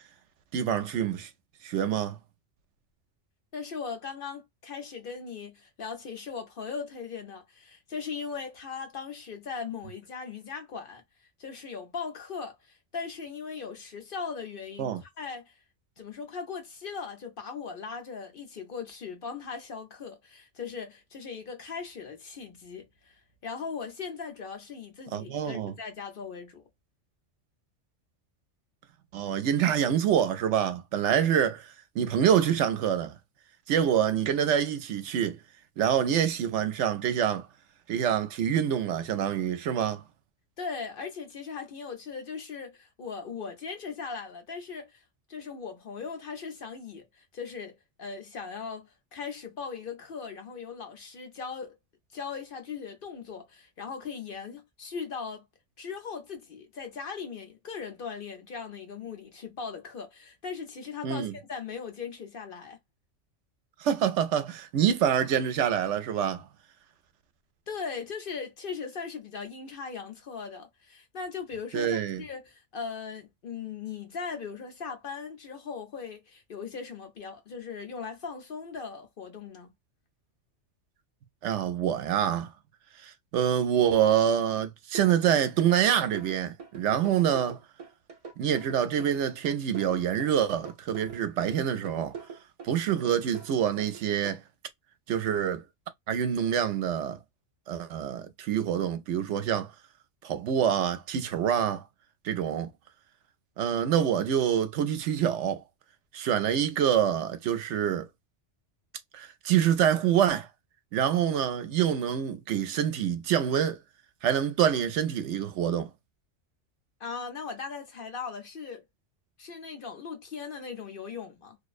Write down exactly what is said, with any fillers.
地方去学吗？那是我刚刚开始跟你聊起，是我朋友推荐的，就是因为他当时在某一家瑜伽馆，就是有报课，但是因为有时效的原因，哦，快，怎么说，快过期了，就把我拉着一起过去帮他销课，就是这是一个开始的契机。然后我现在主要是以自己一个人哦，在家做为主。哦，阴差阳错是吧？本来是你朋友去上课的，结果你跟着他一起去，然后你也喜欢上这项这项体育运动了，相当于是吗？对，而且其实还挺有趣的，就是我我坚持下来了，但是就是我朋友他是想以就是呃想要开始报一个课，然后有老师教教一下具体的动作，然后可以延续到之后自己在家里面个人锻炼这样的一个目的去报的课，但是其实他到现嗯，在没有坚持下来。哈哈哈哈，你反而坚持下来了是吧？对，就是确实算是比较阴差阳错的。那就比如说像对。是呃，嗯，你在比如说下班之后会有一些什么比较就是用来放松的活动呢？哎呀，我呀。呃，我现在在东南亚这边，然后呢，你也知道这边的天气比较炎热，特别是白天的时候，不适合去做那些就是大运动量的呃体育活动，比如说像跑步啊、踢球啊这种。呃，那我就投机取巧，选了一个就是既是在户外。然后呢，又能给身体降温，还能锻炼身体的一个活动。啊，那我大概猜到了，是是那种露天的那种游泳吗？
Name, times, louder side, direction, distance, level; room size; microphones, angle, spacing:
voice 1, 0.5-1.3 1.6-2.2 14.8-15.0 25.1-25.7 29.1-33.1 33.7-35.4 35.8-37.5 37.9-40.0 61.0-61.3 63.8-66.5 71.7-72.2 81.4-82.5 83.0-87.6 88.4-92.2 92.6-94.4 95.1-95.6 96.1-97.2 97.7-99.7 100.2-101.8 102.2-102.7 103.6-105.6 106.1-108.1 109.1-110.5 110.9-113.8 114.2-115.9, right 9 dB, 75° right, 0.9 m, -26 dB
voice 2, 3.5-11.0 11.4-15.6 16.0-26.6 40.6-45.0 45.3-51.8 52.1-55.4 55.8-62.8 67.7-79.7 117.0-118.8 119.4-121.6, left 5 dB, 50° left, 0.8 m, -39 dB
sound 1, 84.9-94.3, right 6 dB, 40° right, 0.5 m, -43 dB
2.6 x 2.0 x 2.4 m
omnidirectional pair, 1.2 m